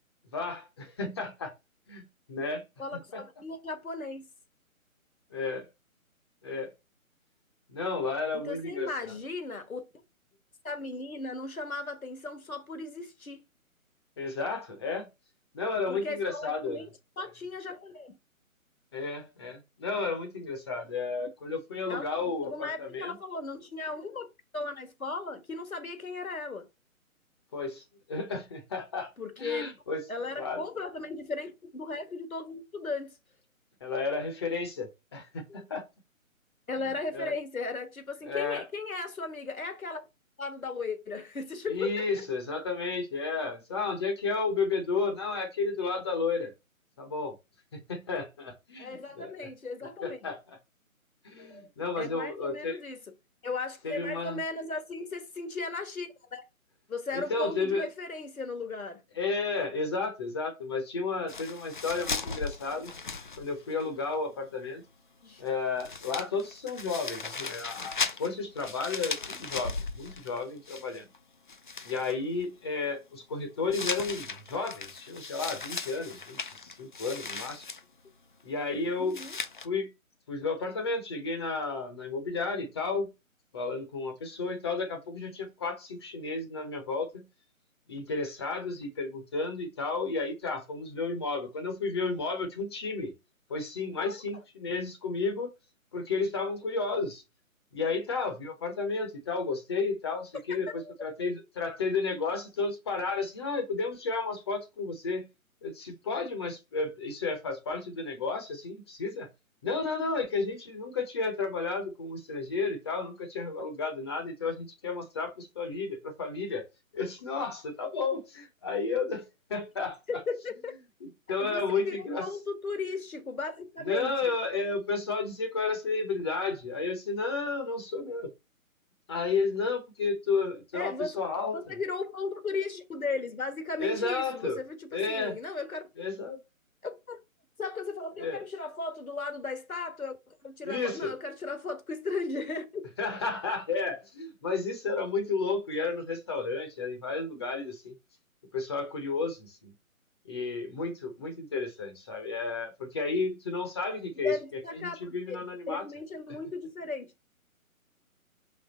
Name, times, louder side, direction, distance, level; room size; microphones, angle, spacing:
voice 1, 0.3-1.5 1.9-2.6 3.1-3.2 5.3-5.7 6.4-6.7 7.7-9.2 14.2-15.1 15.5-16.8 18.9-23.1 27.5-29.1 29.4-30.1 30.4-30.6 33.8-35.8 37.1-37.3 38.2-38.7 41.7-46.5 47.0-47.3 47.7-49.3 50.0-50.4 51.2-52.8 53.8-54.4 57.1-57.9 59.1-62.9 63.4-64.8 65.4-71.1 71.8-77.6 78.4-79.2 79.6-79.9 80.3-83.1 83.5-87.2 87.9-93.1 93.5-95.5 95.9-97.2 97.7-105.3 105.6-109.3 109.6-116.6 116.9-120.0 121.0-122.3 123.8-128.3 129.1-131.8 133.8-134.6 134.9-135.4 136.0-136.4 138.2-138.4 140.6-141.1 143.0-147.9 148.5-149.7 150.2-154.4 154.7-155.9 156.3-156.4, left 4 dB, 20° left, 0.9 m, -32 dB
voice 2, 2.8-4.3 8.3-9.9 10.6-13.4 15.7-16.9 17.2-18.2 21.9-24.3 24.5-26.7 29.2-29.7 30.1-33.1 35.5-35.6 36.7-40.1 40.4-42.2 48.8-50.3 51.4-51.7 52.0-53.0 53.4-56.4 56.9-59.0 65.2-65.4 79.0-79.3 94.0-94.2 100.7-100.9 120.1-120.8 121.4-124.3 130.7-131.1 131.5-135.9 136.8-137.2 137.6-142.9 154.2-155.4 155.7-157.1, left 3 dB, 80° left, 1.8 m, -36 dB
sound 1, 61.3-63.9 64.1-64.2 65.5-65.6 65.8-71.2 71.5-72.1 73.7-77.8 79.1-79.7, left 4 dB, 35° left, 0.5 m, -37 dB
5.3 x 3.5 x 5.1 m
figure-of-eight pair, 150°, 42 cm